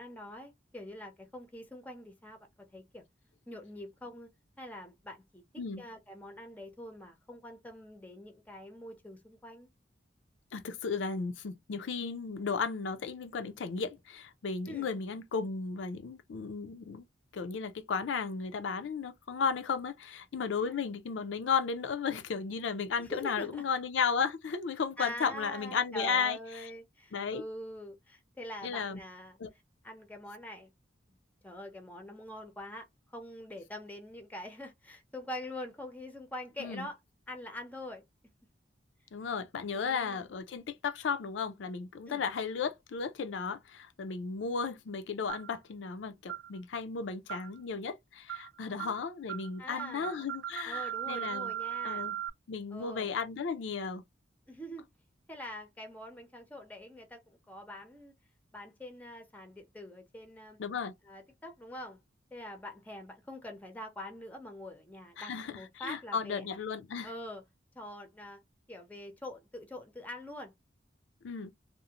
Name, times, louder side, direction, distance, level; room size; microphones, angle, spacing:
voice 1, 0.0-3.0 3.5-4.3 4.6-5.4 5.8-9.7 14.7-14.9 20.5-20.8 23.0-23.6 25.0-29.4 29.8-30.7 31.1-31.2 31.4-32.9 33.1-37.0 37.3-38.0 39.7-40.3 42.1-42.2 48.7-49.0 49.6-50.2 50.6-52.1 52.7-53.1 54.5-54.9 55.3-58.1 58.5-60.6 61.0-62.0 62.3-66.4 67.0-67.4 67.8-68.4 68.7-70.5, left 1 dB, 10° left, 0.5 m, -44 dB
voice 2, 10.5-17.0 17.3-26.7 27.1-27.4 28.6-29.0 29.4-29.5 36.6-36.9 39.1-51.5 51.8-52.2 52.5-54.0 60.6-60.9 65.2-67.1 71.2-71.5, left 5 dB, 85° left, 0.4 m, -34 dB
sound 1, 45.3-45.6 46.3-46.5 47.3-47.6 48.3-48.5 48.8-49.0 49.3-49.5 49.8-52.3, right 11 dB, 85° right, 0.3 m, -38 dB
2.5 x 2.0 x 2.8 m
head